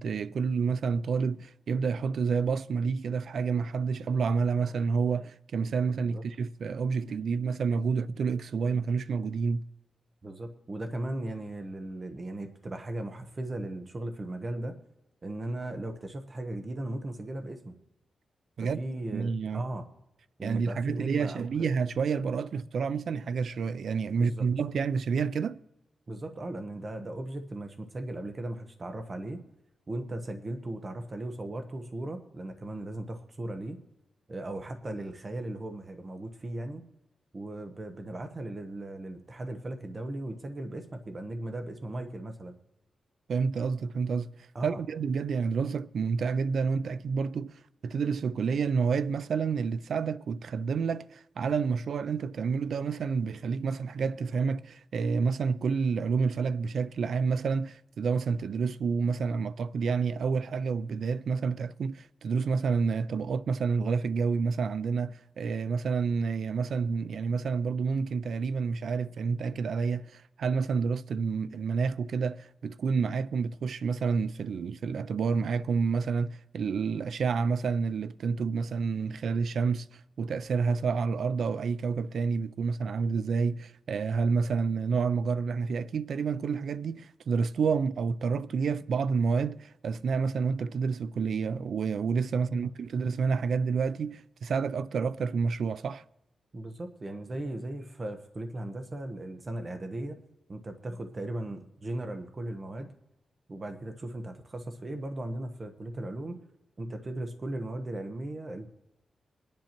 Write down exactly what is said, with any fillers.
كل مثلا طالب يبدأ يحط زي بصمة ليه كده في حاجة ما حدش قبله عملها، مثلا ان هو كمثال مثلا بالظبط. يكتشف اوبجكت جديد مثلا موجود يحط له اكس وواي ما كانوش موجودين. بالظبط، وده كمان يعني لل... يعني بتبقى حاجه محفزه للشغل في المجال ده، ان انا لو اكتشفت حاجه جديده انا ممكن اسجلها باسمي. بجد ففي يعني، اه يعني يعني دي بقى في الحاجات اللي هي نجمه او كده. شبيهة شوية لبراءات الاختراع مثلا، يعني حاجة شوية يعني مش بالظبط. بالظبط يعني بس شبيهة لكده. بالظبط اه، لان ده ده اوبجكت مش متسجل قبل كده، ما حدش اتعرف عليه، وانت سجلته وتعرفت عليه وصورته صوره، لان كمان لازم تاخد صوره ليه، آه، او حتى للخيال اللي هو هيبقى موجود فيه يعني، وبنبعتها لل- للاتحاد الفلكي الدولي ويتسجل باسمك، يبقى النجم ده باسم مايكل مثلا. فهمت قصدك فهمت قصدك. لا لا، اه. بجد بجد يعني دراستك ممتعة جدا، وانت اكيد برضو بتدرس في الكلية المواد مثلا اللي تساعدك وتخدم لك على المشروع اللي انت بتعمله ده، مثلا بيخليك مثلا حاجات تفهمك آه، مثلا كل علوم الفلك بشكل عام مثلا تقدر مثلا تدرسه مثلا على ما اعتقد. يعني اول حاجة والبدايات مثلا بتاعتكم تدرسوا مثلا طبقات مثلا الغلاف الجوي مثلا عندنا آه، مثلا يعني مثلا يعني مثلا برضو ممكن تقريبا مش عارف يعني انت اكد عليا، هل مثلا دراسة الم- المناخ وكده بتكون معاكم بتخش مثلا في ال... في الاعتبار معاكم مثلا الأشعة مثلا اللي بتنتج مثلا من خلال الشمس وتأثيرها سواء على الأرض أو أي كوكب تاني بيكون مثلا عامل إزاي؟ آه، هل مثلا نوع المجرة اللي احنا فيها؟ أكيد تقريبا كل الحاجات دي تدرستوها أو اتطرقتوا ليها في بعض المواد أثناء مثلا وأنت بتدرس في الكلية و... ولسه مثلا ممكن تدرس منها حاجات دلوقتي تساعدك أكتر وأكتر في المشروع، صح؟ بالظبط، يعني زي زي في في كليه الهندسه السنه الاعداديه، انت بتاخد تقريبا جنرال كل المواد، وبعد كده تشوف انت هتتخصص في ايه. برضو عندنا في كليه العلوم انت بتدرس كل المواد العلميه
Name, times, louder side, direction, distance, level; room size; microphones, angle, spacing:
voice 1, 0.0-9.6 18.6-18.8 19.1-19.6 20.4-25.6 43.3-96.0, right 5 dB, 70° right, 0.3 m, -29 dB
voice 2, 10.2-14.7 15.2-17.8 18.6-19.9 20.4-21.5 24.1-24.5 26.1-29.4 29.9-33.8 34.3-36.8 37.3-42.5 44.5-44.8 92.3-92.7 96.5-100.2 100.5-102.9 103.5-106.4 106.8-108.7, right 1 dB, 35° right, 0.9 m, -37 dB
21.5 x 10.5 x 2.9 m
wide cardioid pair, 120°, 0 cm